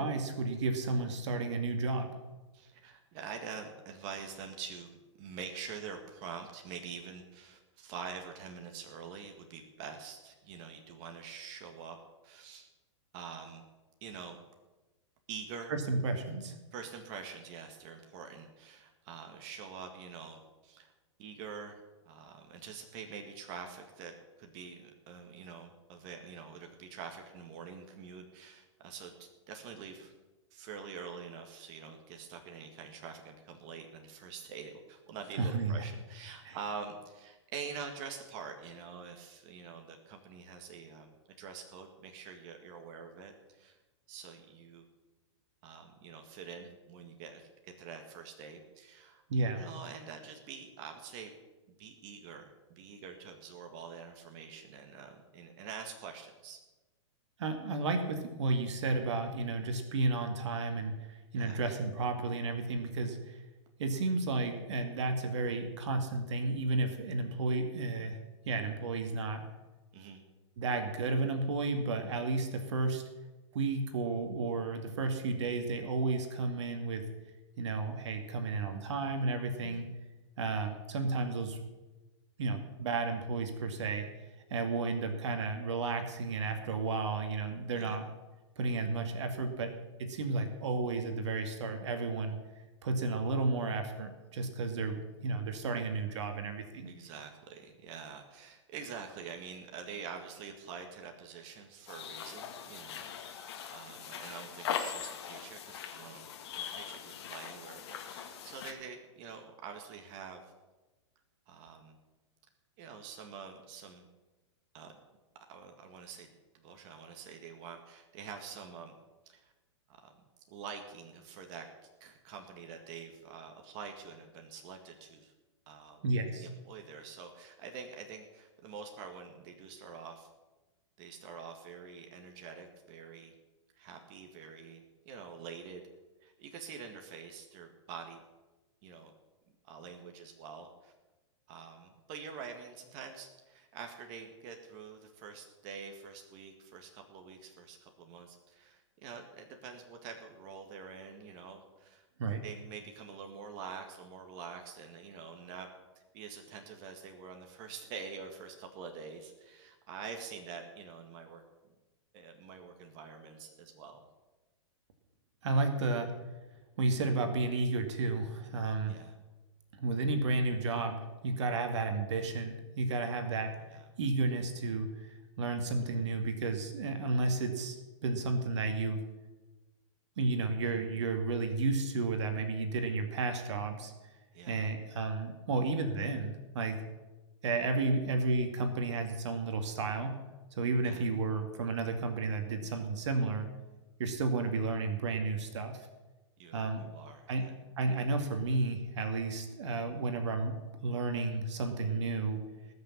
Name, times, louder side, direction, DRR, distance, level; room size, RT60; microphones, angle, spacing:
voice 1, 0.0-2.1 15.7-16.5 35.4-35.9 36.5-36.6 49.3-49.7 57.4-63.4 63.8-68.2 68.5-69.4 70.6-73.0 73.5-77.1 77.6-79.9 80.4-81.6 82.4-84.1 84.5-88.1 88.6-89.7 90.0-92.4 92.8-96.9 126.0-126.5 152.2-152.4 165.4-166.1 166.8-168.9 169.8-171.0 171.2-173.5 174.0-179.0 180.2-183.9 184.5-186.8 187.4-190.2 190.5-193.5 194.0-195.9 196.5-196.8 197.3-197.5 197.8-202.4, right 3 dB, 65° right, 6 dB, 2.2 m, -32 dB
voice 2, 2.5-4.9 5.2-12.0 12.2-12.7 13.1-13.6 14.0-14.4 15.3-15.7 16.7-20.9 21.2-30.1 30.5-43.8 44.1-44.9 45.6-49.2 49.5-51.3 51.8-56.6 61.3-61.6 69.9-70.2 79.6-80.0 87.7-88.0 96.8-110.5 111.5-112.0 112.8-114.0 114.7-114.9 115.5-116.3 116.5-118.9 119.3-119.5 119.9-120.1 120.5-121.6 122.0-125.3 125.7-126.0 126.4-130.3 131.0-133.3 133.8-135.9 136.2-138.2 138.8-139.1 139.6-140.9 141.5-152.1 152.4-155.7 156.1-161.4 162.1-164.0 168.9-169.2 173.6-173.9 180.7-181.0 184.3-184.6 190.8-191.1 192.6-192.9 196.4-197.5, right 6 dB, 45° right, 4 dB, 2.0 m, -46 dB
sound 1, 101.9-108.7, left 8 dB, 55° left, 2.1 m, -41 dB
19.5 x 6.7 x 7.5 m, 1.2 s
hypercardioid pair, 120°, 16 cm